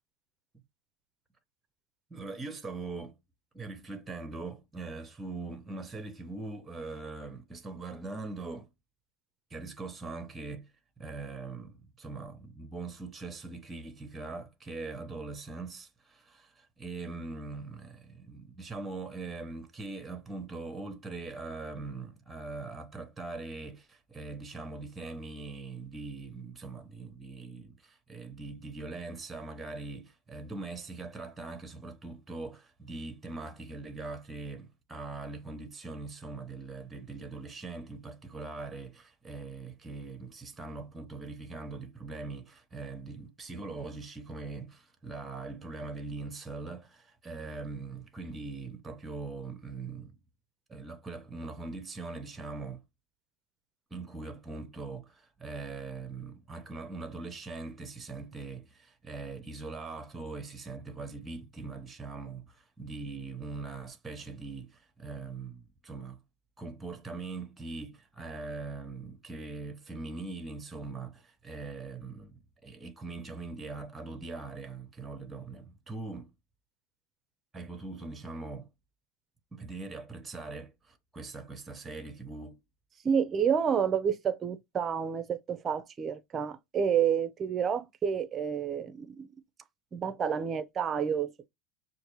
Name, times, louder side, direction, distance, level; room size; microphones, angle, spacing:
voice 1, 2.1-3.2 3.5-8.7 9.5-10.7 11.0-50.2 50.7-52.8 53.9-66.2 66.6-76.3 77.5-78.7 79.5-82.6, right 3 dB, 15° right, 1.0 m, -41 dB
voice 2, 83.0-89.3 89.9-91.5, right 7 dB, 30° right, 0.6 m, -29 dB
6.3 x 2.6 x 3.1 m
hypercardioid pair, 90°, 0 cm